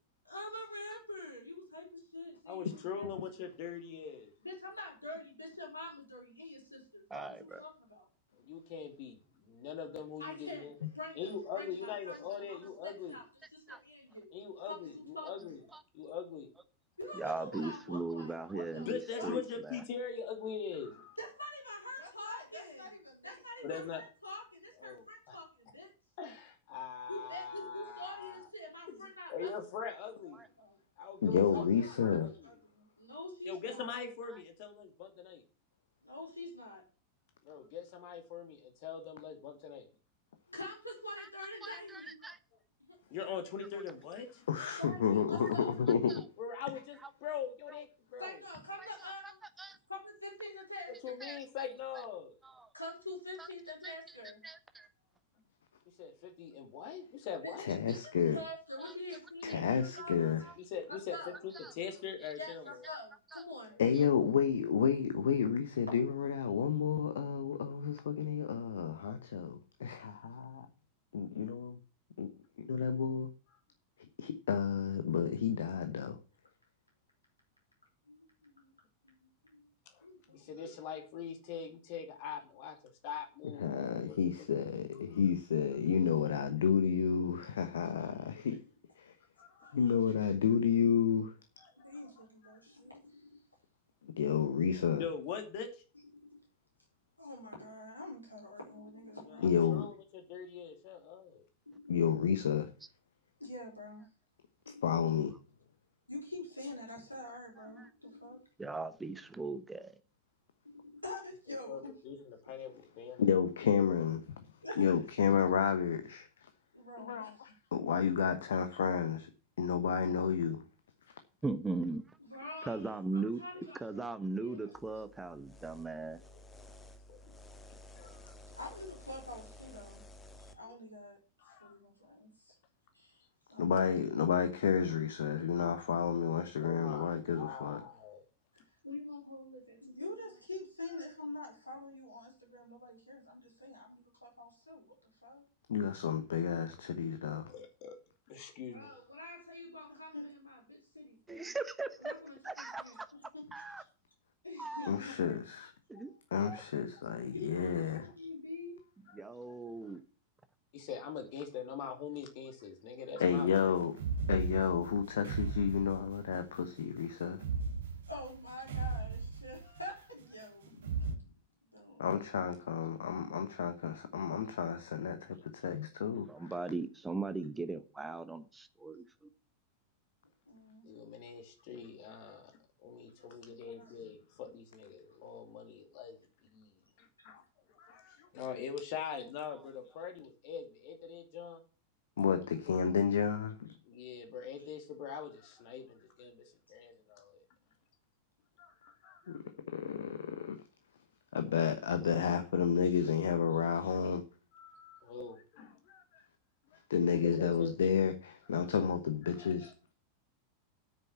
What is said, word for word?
I'm a rapper. You was hyping shit. I was trolling with your dirty ass. Bitch, I'm not dirty. Bitch, your mama's dirty and your sister. Alright, bro. What you talking about? You can't be none of them who you get in. And you ugly. You not even on there. You ugly. And you ugly. You ugly. You ugly. Y'all be smooth out here. Bitch, that's what your P T R ugly is. That's not even her talking. That's not even, that's not even her talking. This her friend talking, bitch. Ah. You saw this shit. My friend not ugly. Your friend ugly. Yo, Lisa. No, she's Yo, get somebody for me and tell them let's bump tonight. No, she's not. Bro, get somebody for me and tell them let's bump tonight. Come to twenty-third and You're on twenty-third and what? Bro, I was just, bro, yo, they, bro. Say no, come to, uh, come to fifteenth and Tasker. What you mean, say no? Come to fifteenth and Tasker. You said fifty and what? You said what? Tasker. Tasker. You said, you said fifteenth and Tasker? Yes, come on. Hey, yo, wait, wait, wait, Reese, do you remember that one more, uh, what was his fucking name? Uh, Honcho. You know him? You know that boy? He, uh, but he died though. He said this shit like freeze tag. You take an eye and watch him stop moving. Uh, he said, he said, you know what I do to you. You know what I do to you. Yo, Risa. Yo, what, bitch? Oh my god, I'm tired of arguing with niggas. Yo, with your dirty ass, shut up. Yo, Risa. Yeah, bro. Follow me. You keep saying that. I said, alright, bro. What the fuck? Y'all be smooth, gang. Yo. Yo, Cameron. Yo, Cameron Roberts. Bro. Why you got ten friends and nobody know you? Cause I'm new. Cause I'm new to Clubhouse, dumbass. I'm new to Clubhouse, you know. I only got forty-one friends. Nobody, nobody cares, Risa. If you're not following me on Instagram, nobody gives a fuck. We won't hold it. You just keep saying if I'm not following you on Instagram, nobody cares. I'm just saying I'm new to Clubhouse too. What the fuck? You got some big ass titties though. Excuse me. Uh, what I tell you about complimenting my bitch city? Them shits. Them shits like, yeah. Yo. He said, I'm a gangster. No, my homies gangsters, nigga. That's hey, yo. Hey, yo. Who texted you? You know I love that pussy, Risa. Oh, my gosh. Yo. No. I'm trying to come. I'm, I'm trying to I'm, I'm trying to send that type of text, too. Somebody, somebody get it wild on the story for me. Illuminate Street, uh, only told me they good. Fuck these niggas. More money, let's be. No, it was shy. No, bro, the party was Ed. After that, John. What, the Camden John? Yeah, bro. After this, bro, I was just sniping, just getting this grand and all that. Mm, I bet, I bet half of them niggas ain't have a ride home. Oh. The niggas that was there. Now I'm talking about the bitches.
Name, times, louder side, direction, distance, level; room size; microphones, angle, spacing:
voice 1, 0.2-3.1 4.4-8.1 10.2-13.2 13.5-14.3 14.7-15.5 17.0-18.9 19.2-19.4 21.2-25.9 27.1-29.5 30.2-30.8 31.2-33.9 36.0-36.8 40.5-42.2 42.9-43.0 44.8-45.7 48.2-49.4 49.9-51.2 52.7-54.4 57.4-57.5 57.9-60.2 61.1-61.3 62.4-63.7 78.1-78.8 79.0-79.7 80.0-80.7 88.0-88.7 89.6-89.9 90.2-90.3 91.6-93.4 96.2-96.3 97.2-99.6 101.7-101.8 103.4-104.0 104.6-104.9 106.1-108.4 110.6-111.9 114.6-114.9 116.7-117.5 122.2-124.0 124.4-125.1 128.5-130.0 130.4-131.2 131.4-132.5 132.9-133.2 133.5-133.9 138.5-144.9 145.2-145.4 148.6-151.5 152.0-153.4 154.4-155.4 157.3-158.8 168.1-170.7 171.7-172.0 177.4-177.5 180.5-180.9 183.2-183.3 183.7-183.9 187.2-187.3 203.8-203.9, left 2 dB, 85° left, 4.6 m, -46 dB
voice 2, 2.5-4.3 8.4-10.8 11.2-13.2 14.3-15.6 15.9-16.5 18.9-21.2 23.6-24.0 24.8-25.4 26.2-28.4 28.9-29.0 29.3-30.4 31.0-31.7 32.0-32.5 33.4-35.4 37.4-39.9 42.3-42.4 43.1-44.5 46.4-48.4 51.0-52.3 56.0-57.7 60.6-61.2 61.4-62.8 63.7-64.1 79.9-80.0 80.3-82.8 83.0-84.3 89.4-89.8 91.6-92.1 92.5-92.6 95.0-95.8 99.3-101.4 111.7-113.3 126.2-126.4 127.1-127.3 127.9-128.4 131.4-131.7 136.6-137.1 137.3-138.2 147.5-148.0 148.3-148.9 155.9-156.0 159.1-159.3 160.7-163.7 180.8-182.5 182.8-186.2 186.5-186.7 187.0-187.4 187.7-191.6 192.6-192.7 193.8-196.4 196.7-197.4 198.6-199.4 204.5-206.2 206.7-206.8 207.1-207.7 208.6-208.7 209.2-209.7, left 7 dB, 50° left, 2.5 m, -43 dB
voice 3, 7.1-7.6 13.7-13.8 15.7-15.8 17.1-19.8 30.4-30.5 41.2-41.3 41.6-42.4 45.3-45.5 46.1-46.2 48.8-48.9 49.6-49.8 51.2-51.4 52.4-52.7 53.4-53.5 53.8-53.9 54.4-54.9 57.9-58.0 58.8-58.9 60.4-60.5 61.6-61.7 63.3-63.4 107.8-107.9 108.6-109.9 121.4-122.2 122.7-123.4 123.8-126.2 151.3-152.1 152.4-153.1 153.5-153.8 154.6-154.9 155.9-156.1 156.4-156.6 159.1-160.0 176.3-179.1, right 3 dB, 10° right, 1.1 m, -39 dB
voice 4, 31.2-32.3 44.5-46.1 57.6-58.4 59.4-60.4 63.8-70.7 71.1-71.8 72.2-72.3 72.6-73.3 74.2-76.2 83.6-88.6 89.0-89.1 89.7-91.3 94.2-95.0 99.4-99.9 101.9-102.7 104.7-105.3 113.2-114.2 114.8-116.3 117.0-117.3 117.7-119.3 119.6-120.6 133.6-137.8 145.7-147.5 154.9-155.7 156.3-158.0 163.2-164.0 164.3-167.4 172.0-176.5 192.2-193.7 199.3-199.4 199.7-200.6 201.3-204.2 206.9-209.7, left 7 dB, 65° left, 1.0 m, -31 dB
sound 1, 124.7-130.6, left 1 dB, 15° left, 1.5 m, -54 dB
sound 2, 163.9-166.5 167.3-169.8 170.8-171.2, right 5 dB, 65° right, 1.7 m, -36 dB
8.8 x 6.6 x 8.6 m
figure-of-eight pair, 90°, 0 cm